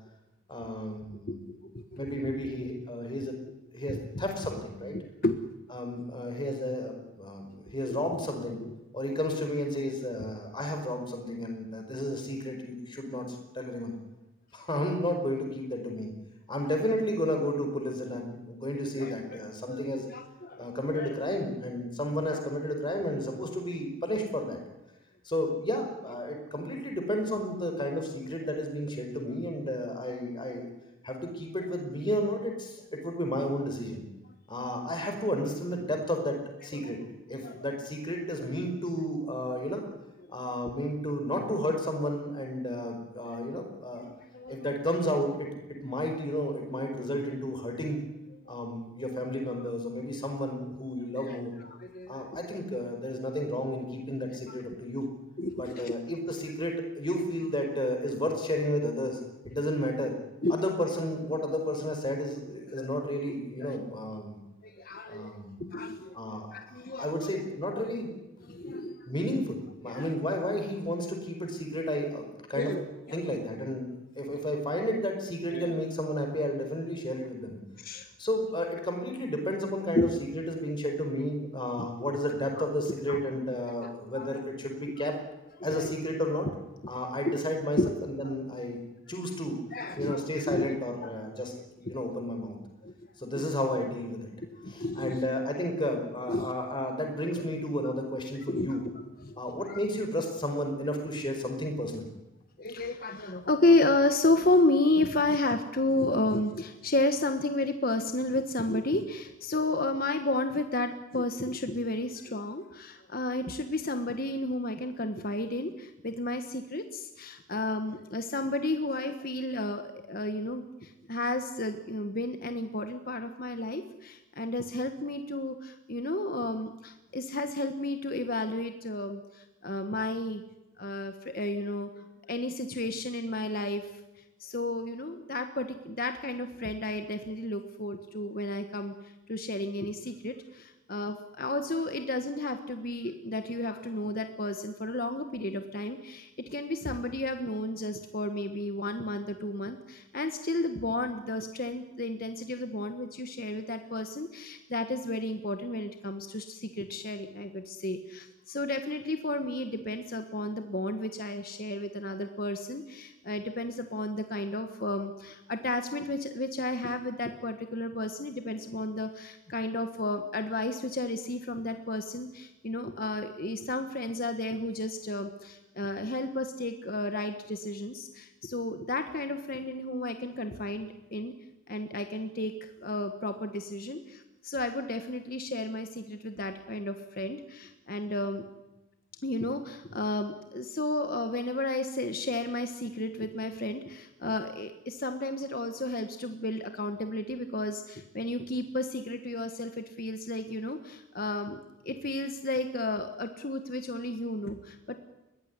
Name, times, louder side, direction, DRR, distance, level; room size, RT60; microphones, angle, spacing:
voice 1, 0.5-1.4 2.0-3.3 3.7-5.0 5.7-8.6 8.9-13.9 14.5-16.1 16.5-20.0 20.6-24.6 25.2-30.7 31.0-34.0 34.5-37.0 37.3-39.8 40.3-44.1 44.5-48.0 48.5-51.5 52.1-55.1 55.6-60.2 60.5-64.4 65.1-65.6 66.1-68.1 69.1-72.2 72.5-72.7 73.1-73.9 74.1-77.6 78.2-80.1 80.3-85.2 85.6-86.5 86.9-88.8 89.1-89.6 89.9-91.5 91.9-92.6 93.2-94.3 94.7-98.8 99.4-102.1, equal, 20° left, 4 dB, 5.0 m, -32 dB
voice 2, 1.3-2.3 3.9-4.0 4.9-5.4 7.9-8.0 8.6-8.7 18.7-19.4 19.7-20.7 20.9-21.1 22.3-22.4 36.7-37.0 37.3-37.7 43.3-43.4 44.0-44.6 48.4-48.5 51.2-52.5 54.3-54.6 55.4-56.0 60.4-60.6 62.7-62.9 63.6-63.8 64.6-65.3 65.7-67.3 67.7-67.9 68.4-69.1 69.9-70.1 72.5-73.2 75.5-75.7 77.8-78.1 79.9-80.1 81.8-81.9 82.6-82.7 83.1-83.2 84.1-84.4 85.0-85.1 85.7-85.9 87.2-87.4 87.8-87.9 88.2-88.3 89.7-91.1 91.8-91.9 92.8-92.9 93.3-93.5 94.5-95.3 96.3-96.5 98.5-98.7 99.2-99.4 99.7-99.8 102.6-130.4 130.8-134.0 134.4-181.3 181.7-188.5 189.2-204.9, left 2 dB, 45° left, 7 dB, 1.4 m, -32 dB
22.0 x 18.0 x 9.7 m, 0.99 s
head